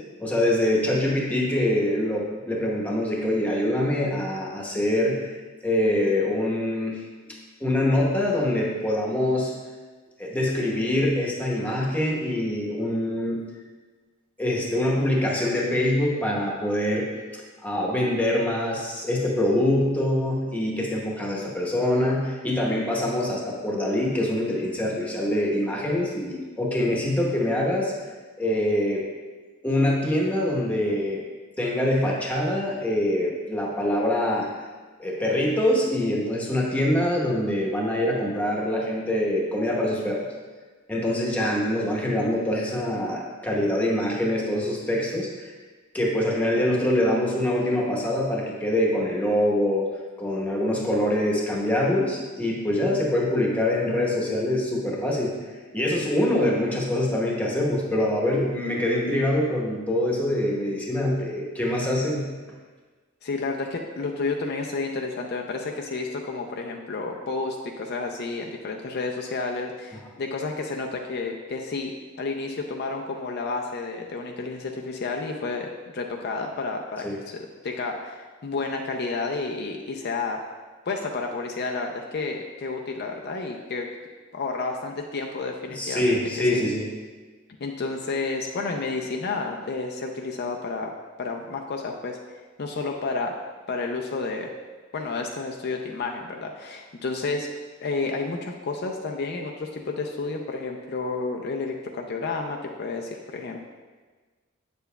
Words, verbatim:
O sea, desde ChatGPT que lo, le preguntamos de que, oye, ayúdame a hacer eh, un, una nota donde podamos eh, describir esta imagen y un, este, una publicación de Facebook para poder uh, vender más este producto y que esté enfocado a esta persona. Y también pasamos hasta por DALL-E, que es una inteligencia artificial de imágenes. Y, ok, necesito que me hagas eh, una tienda donde tenga de fachada eh, la palabra eh, perritos, y entonces una tienda donde van a ir a comprar la gente comida para sus perros. Entonces ya nos van generando toda esa calidad de imágenes, todos esos textos, que pues al final del día nosotros le damos una última pasada para que quede con el logo, con algunos colores, cambiarlos, y pues ya se puede publicar en redes sociales súper fácil. Y eso es uno de muchas cosas también que hacemos, pero a ver, me quedé intrigado con todo eso de medicina. ¿Qué más hacen? Sí, la verdad es que lo tuyo también está bien interesante. Me parece que sí he visto como, por ejemplo, posts y cosas así en diferentes redes sociales, de cosas que se nota que, que sí, al inicio tomaron como la base de, de una inteligencia artificial y fue retocada para, para sí. que tenga buena calidad y, y, y sea puesta para publicidad. La verdad es que, que útil, la verdad, y que ahorra bastante tiempo definitivamente. Sí, sí, sí, sí. Entonces, bueno, en medicina eh, se ha utilizado para, para más cosas, pues, no solo para, para el uso de, bueno, de estos estudios de imagen, ¿verdad? Entonces, eh, hay muchas cosas también en otros tipos de estudios, por ejemplo, el electrocardiograma, te puede decir, por ejemplo,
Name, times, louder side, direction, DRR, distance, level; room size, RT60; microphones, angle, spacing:
voice 1, 0.2-5.3 5.6-7.0 7.6-9.5 10.2-13.4 14.4-17.1 17.6-27.9 28.4-29.0 29.6-31.2 31.6-34.5 35.0-40.3 40.9-45.5 45.9-49.9 50.2-62.3 77.0-77.2 85.7-86.9, left 1 dB, 10° left, -3 dB, 1.0 m, -24 dB
voice 2, 63.2-71.9 72.2-80.4 80.9-83.9 84.3-86.6 87.6-90.9 91.2-92.2 92.6-93.3 93.7-94.5 94.9-97.5 97.8-103.6, left 3 dB, 55° left, 1 dB, 0.5 m, -31 dB
8.0 x 6.8 x 2.2 m, 1.4 s
head